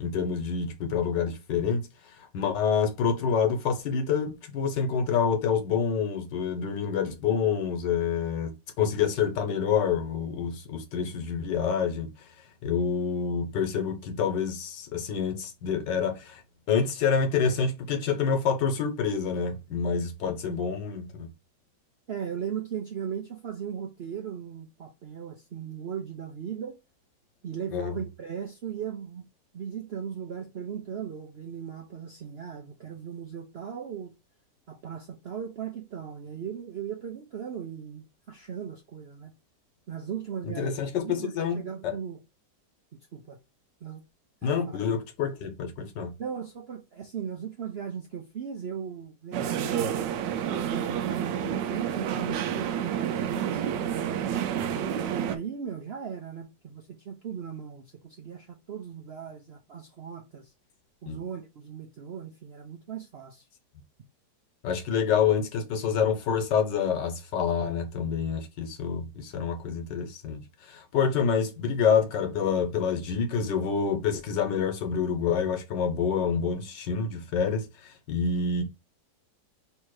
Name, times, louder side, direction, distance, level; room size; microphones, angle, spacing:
voice 1, 0.0-1.9 2.2-12.1 12.6-16.4 16.7-21.3 27.7-28.0 40.4-41.9 44.4-46.1 61.1-61.2 64.6-78.6, left 6 dB, 85° left, 1.6 m, -27 dB
voice 2, 22.1-26.8 27.4-29.3 29.5-34.1 34.7-39.3 39.9-40.8 41.0-42.2 43.1-43.4 43.8-44.0 44.4-44.8 46.2-50.1 50.6-54.6 55.1-60.5 61.0-63.5, right 8 dB, 65° right, 0.6 m, -37 dB
sound 1, 49.3-55.4, right 9 dB, 85° right, 1.3 m, -29 dB
3.3 x 2.9 x 4.7 m
omnidirectional pair, 1.9 m